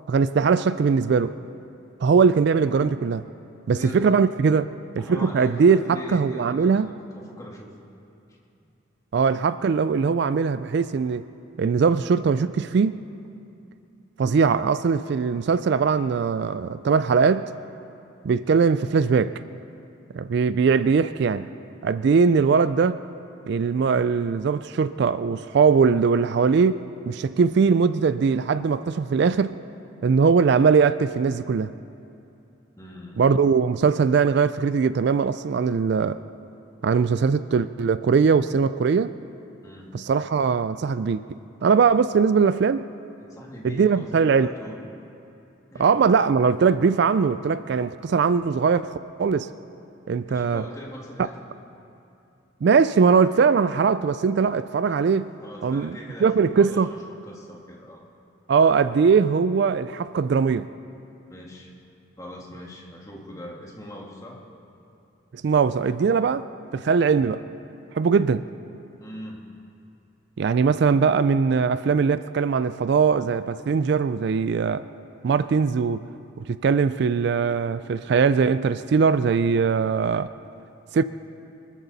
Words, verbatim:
فكان استحاله الشك بالنسبه له، فهو اللي كان بيعمل الجرائم دي كلها. بس الفكره بقى مش في كده، الفكره في قد ايه الحبكه هو عاملها. اه الحبكه اللي هو اللي هو عاملها بحيث ان ان ضابط الشرطه ما يشكش فيه فظيعه. اصلا في المسلسل عباره عن ثمان حلقات بيتكلم في فلاش باك، بي بي بيحكي يعني قد ايه ان الولد ده ضابط الشرطه واصحابه واللي حواليه مش شاكين فيه لمده قد ايه، لحد ما اكتشفوا في الاخر ان هو اللي عمال يقتل في الناس دي كلها. برضه المسلسل ده يعني غير فكرتي تماما اصلا عن عن المسلسلات الكوريه والسينما الكوريه. فالصراحه انصحك بيه. انا بقى بص بالنسبه للافلام اديني خيال العلمي. اه ما لا ما انا قلت لك بريف عنه، قلت لك يعني مختصر عنه صغير خالص. انت ماشي، ما انا قلت لك انا حرقته، بس انت لا اتفرج عليه. سيبك من القصه. اه قد ايه هو الحبكه الدراميه. ماشي خلاص ماشي هشوفه. ده اسمه ماوس صح؟ اسمه ماوس. ادينا انا بقى في الخيال العلمي بقى، بحبه جدا. امم يعني مثلا بقى من افلام اللي هي بتتكلم عن الفضاء زي باسنجر وزي مارتنز، وبتتكلم في في الخيال زي انترستيلر، زي سيب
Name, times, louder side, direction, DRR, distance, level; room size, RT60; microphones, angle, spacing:
voice 1, 0.1-1.3 2.0-3.2 3.7-4.7 5.1-6.9 9.1-11.2 11.6-13.0 14.2-17.5 18.2-19.3 20.1-21.5 21.8-23.0 23.5-29.6 30.0-31.7 33.2-36.2 36.8-39.1 39.9-41.2 41.6-42.9 43.6-44.5 45.8-49.5 50.1-50.6 52.6-55.3 55.6-56.9 58.5-60.7 65.4-66.5 66.7-67.4 67.9-68.4 70.4-74.8 75.2-76.0 76.5-80.3 80.9-81.0, right 5 dB, 55° right, 14 dB, 0.3 m, -21 dB
voice 2, 2.7-3.0 3.7-4.2 5.0-7.7 32.8-33.3 39.6-39.9 43.2-44.9 45.7-45.9 50.2-51.5 55.4-58.0 61.3-61.7 62.2-64.4 69.0-69.5, equal, 15° left, -2 dB, 2.0 m, -41 dB
24.5 x 13.5 x 4.1 m, 2.7 s
head